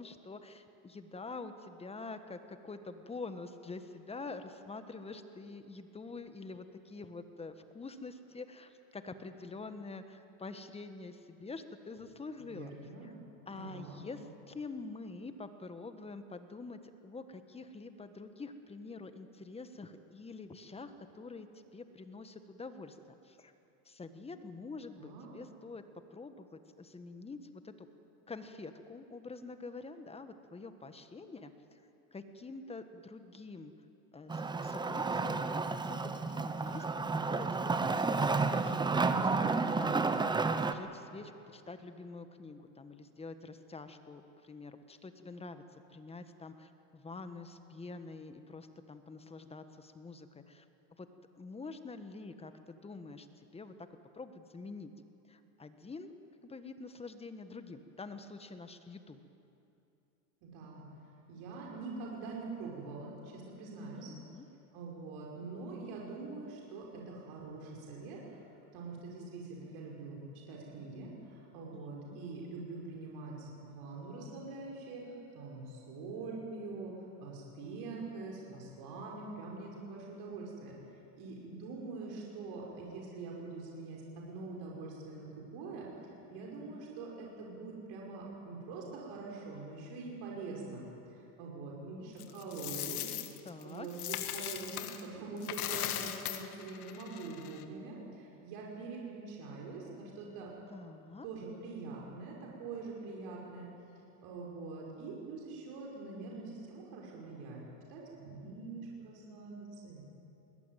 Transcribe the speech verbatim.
что еда у тебя как какой-то бонус для себя. Рассматриваешь ты еду или вот такие вот э, вкусности, как определенное поощрение себе, что ты заслужила. Верно. А если мы попробуем подумать о каких-либо других, к примеру, интересах или вещах, которые тебе приносят удовольствие. Совет, может быть, тебе стоит попробовать заменить вот эту конфетку, образно говоря, да, вот твое поощрение каким-то другим э, способом или какой-то другим действием, которое тебе приносит удовольствие. Например, зажечь свечку, почитать любимую книгу там, или сделать растяжку, к примеру. Вот что тебе нравится? Принять там ванну с пеной и просто там понаслаждаться с музыкой. Вот можно ли, как ты думаешь, тебе вот так вот попробовать заменить один как бы, вид наслаждения другим? В данном случае нашу еду. Да, я никогда не пробовала, честно признаюсь. Мгм. Вот. Но я думаю, что это хороший совет, потому что действительно я люблю читать книги, вот, Мгм. и люблю принимать ванну расслабляющие, там соль пью, а, с пенкой, с маслами, прям мне это в большое удовольствие. И думаю, что если я буду заменять одно удовольствие на другое, я думаю, что это будет прямо не просто хорошо, но еще и полезно. Вот, меньше калорий, Так. э, бесполезных, потому что есть моменты, что я не могу вовремя. Я переключаюсь на что-то Так. тоже приятное, такое же приятное. Э, вот. И плюс еще это на нервную систему хорошо влияет. Почитать книжку, расслабиться.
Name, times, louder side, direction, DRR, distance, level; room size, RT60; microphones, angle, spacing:
voice 1, 0.0-12.7 13.0-13.1 13.5-23.0 23.2-23.5 23.8-27.9 28.3-31.8 32.1-33.7 34.1-40.2 40.6-50.6 51.0-51.1 51.3-53.7 54.1-54.9 55.3-56.1 56.4-59.2 63.8-64.5 71.7-72.2 86.6-86.9 93.4-93.9 100.7-101.3, left 3 dB, 15° left, 9 dB, 1.4 m, -46 dB
voice 2, 12.4-13.1 13.6-14.1 25.0-25.3 60.4-60.9 61.3-64.1 64.7-68.4 68.7-76.9 77.2-80.7 81.2-85.9 86.3-90.8 91.1-93.1 93.6-100.5 101.2-103.7 104.2-107.6 107.9-110.0, right 3 dB, 60° right, -2 dB, 5.5 m, -44 dB
Wood, 34.3-40.7, right 4 dB, 10° right, 0.8 m, -31 dB
Coin (dropping), 92.2-95.0 95.4-97.6, left 12 dB, 90° left, 1.8 m, -39 dB
21.0 x 19.0 x 9.2 m, 2.8 s
supercardioid pair, 120°, 44 cm